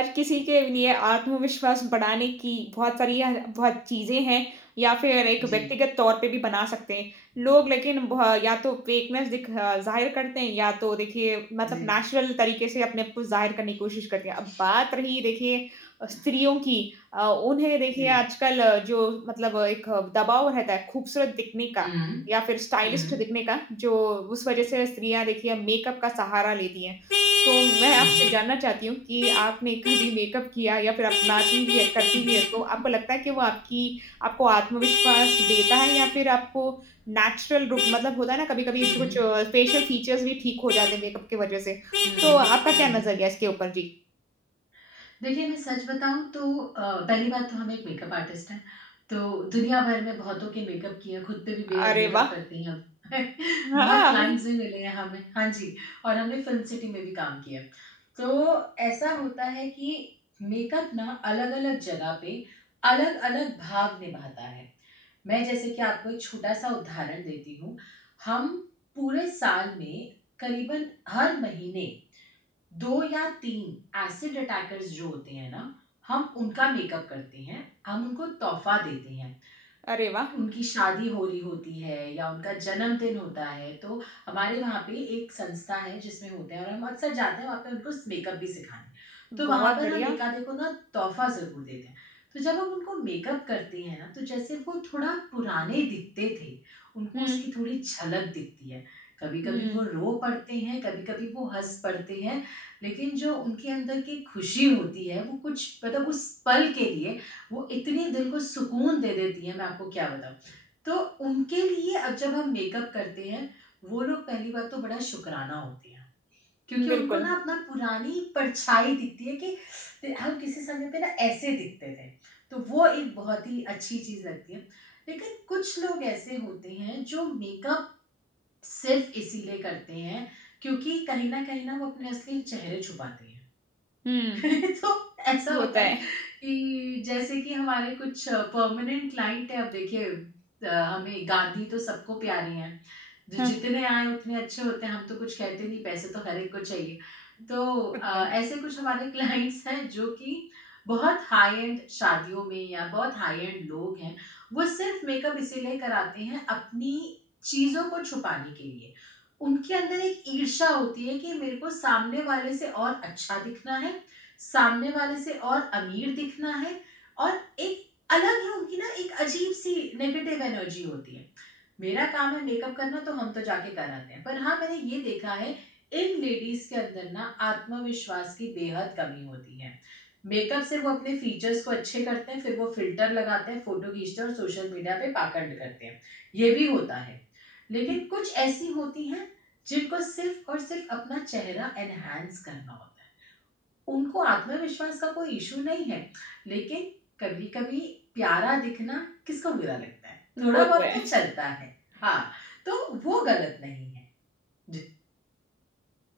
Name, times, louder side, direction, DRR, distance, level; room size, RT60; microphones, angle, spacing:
voice 1, 0.0-7.0 7.4-16.8 17.1-21.9 22.3-26.9 27.4-36.8 37.1-41.9 42.2-43.9 51.7-52.3 53.6-54.4 79.9-80.3 89.3-90.2 97.1-97.4 99.4-99.8 116.8-117.3 134.0-134.4 135.5-136.0 143.4-143.5 148.1-148.3 187.8-188.0 200.4-201.0, right 2 dB, 15° right, 6 dB, 0.4 m, -25 dB
voice 2, 11.6-11.9 14.5-14.6 17.9-18.1 21.8-22.2 22.8-23.2 27.9-28.3 32.1-32.8 38.8-39.3 42.0-43.1 44.9-52.8 53.1-57.9 58.2-60.0 60.4-62.4 62.8-64.6 65.2-68.6 69.0-70.1 70.4-71.9 72.7-75.7 76.0-79.3 80.3-91.8 92.0-110.6 110.8-113.5 113.8-115.9 116.7-122.1 122.5-124.6 125.1-127.8 128.7-133.3 134.3-140.3 140.6-157.1 157.4-159.1 159.4-167.7 168.1-171.5 171.8-175.6 175.9-187.1 187.5-189.2 189.7-192.8 193.9-196.8 197.2-197.9 198.2-201.7 202.0-203.9 204.7-204.8, left 1 dB, 10° left, -6 dB, 2.0 m, -30 dB
Vehicle horn car horn honking, 27.1-28.3 29.2-29.4 29.8-30.1 31.1-32.5 34.8-36.1 37.8-38.0 38.8-39.0 39.7-39.9 40.7-40.9 41.9-42.9, left 6 dB, 65° left, 0.5 m, -22 dB
4.0 x 2.2 x 4.1 m, 0.33 s
head